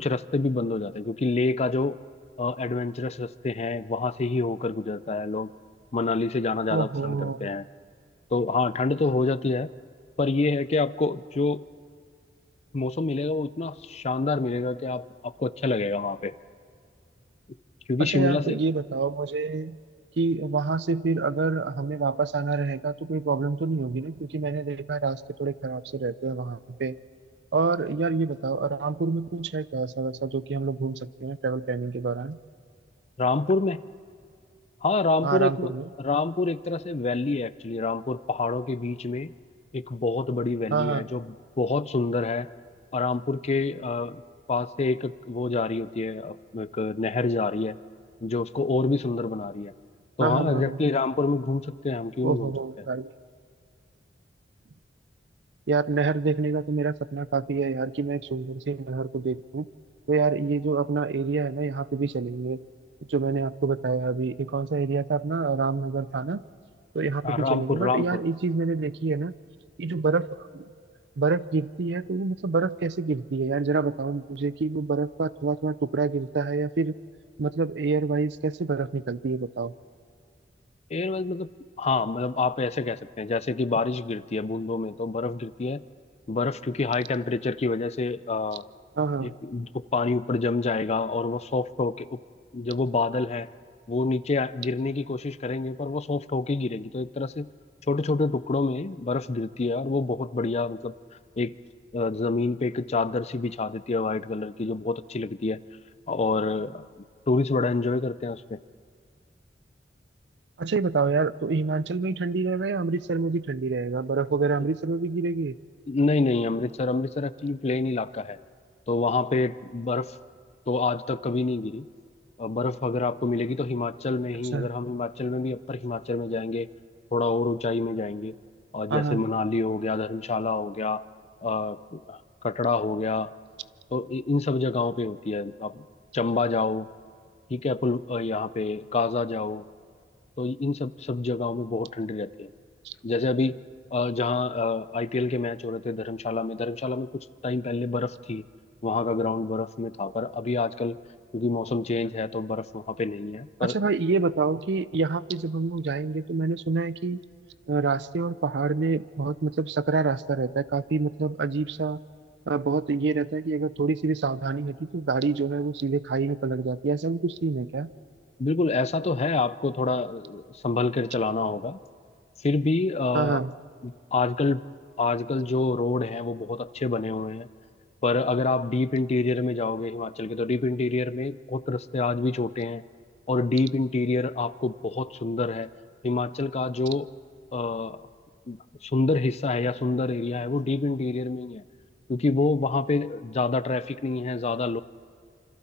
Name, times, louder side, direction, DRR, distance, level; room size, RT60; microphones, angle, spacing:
voice 1, 0.0-2.0 2.4-5.5 5.9-7.6 8.3-9.7 10.2-11.7 12.7-16.3 17.9-18.6 33.2-33.8 34.8-35.7 36.0-39.3 39.7-42.5 42.9-44.2 44.5-47.8 48.2-49.7 50.2-52.5 67.2-68.2 80.9-81.5 81.8-85.8 86.3-88.7 89.2-92.2 92.5-93.5 93.9-97.5 97.9-100.9 101.4-101.6 101.9-105.6 106.1-106.8 107.3-108.6 115.9-118.4 118.9-120.1 120.7-121.9 122.4-126.7 127.1-128.4 128.7-131.0 131.4-132.2 132.4-133.3 133.9-135.9 136.1-136.9 137.5-139.6 140.4-142.5 143.0-143.5 143.9-147.1 147.4-148.4 148.8-151.0 151.3-153.8 168.4-171.8 172.4-173.4 173.8-174.6 175.0-177.5 178.0-182.8 183.3-185.7 186.0-187.1 187.5-188.0 188.5-191.6 192.1-194.8, left 3 dB, 35° left, 15 dB, 0.5 m, -27 dB
voice 2, 6.7-7.5 18.0-19.8 20.2-27.0 27.5-32.4 35.2-35.8 40.7-41.1 50.2-50.8 52.2-53.1 55.7-59.7 60.1-62.6 63.1-66.4 66.9-69.3 69.8-70.7 71.2-76.9 77.4-79.7 89.0-89.3 110.6-115.6 124.5-124.7 128.9-129.2 142.8-142.9 153.6-157.2 157.7-162.0 162.5-167.9 173.1-173.5, right 4 dB, 70° right, 17 dB, 0.5 m, -27 dB
27.0 x 25.5 x 4.4 m, 2.2 s
head